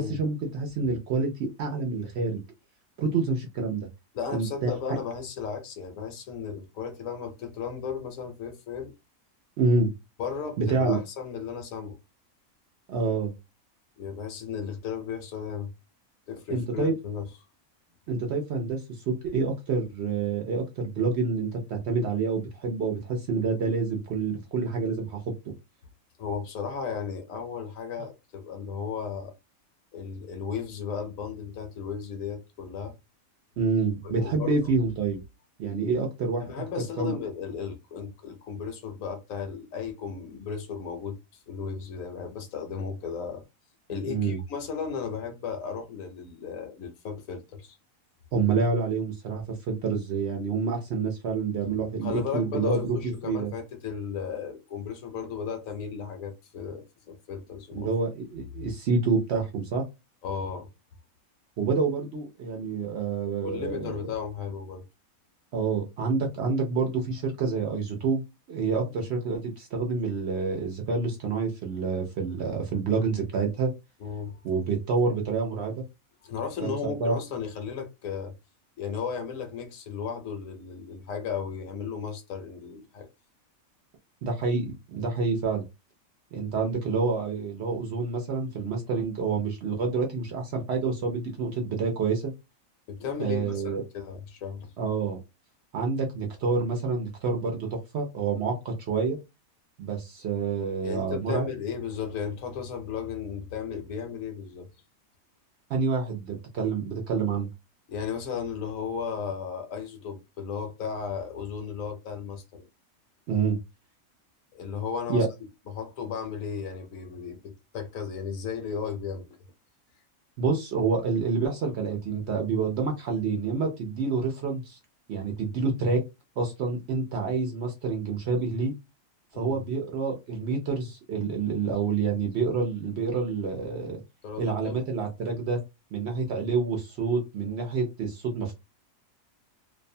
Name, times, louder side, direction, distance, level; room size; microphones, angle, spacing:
voice 1, 0.0-2.4 3.0-3.9 4.3-4.7 9.6-9.9 10.6-11.0 12.9-13.3 16.5-16.9 18.1-25.2 33.6-35.2 35.6-36.4 37.0-37.1 44.0-44.4 48.3-53.5 57.7-59.8 61.6-63.9 65.5-68.2 68.5-73.7 74.4-75.8 76.6-77.1 84.2-85.7 86.3-92.3 93.2-93.8 94.8-95.2 95.7-99.2 99.8-101.5 105.7-107.5 113.3-113.6 115.1-115.3 120.4-124.8 125.1-126.0 126.4-128.7 129.3-134.0 134.4-135.6 135.9-138.6, right 4 dB, 65° right, 0.7 m, -28 dB
voice 2, 4.1-8.9 10.2-12.0 14.0-15.7 16.3-17.3 26.2-29.3 29.9-32.9 34.0-34.7 36.4-41.2 41.5-43.4 43.9-47.8 52.0-57.9 60.2-60.7 63.4-64.8 74.0-74.4 76.2-78.3 78.8-83.1 92.9-94.7 100.8-104.7 107.9-112.7 114.5-115.3 115.7-119.3 129.3-129.6 134.2-134.8, left 6 dB, 70° left, 1.0 m, -35 dB
2.6 x 2.1 x 2.6 m
omnidirectional pair, 1.5 m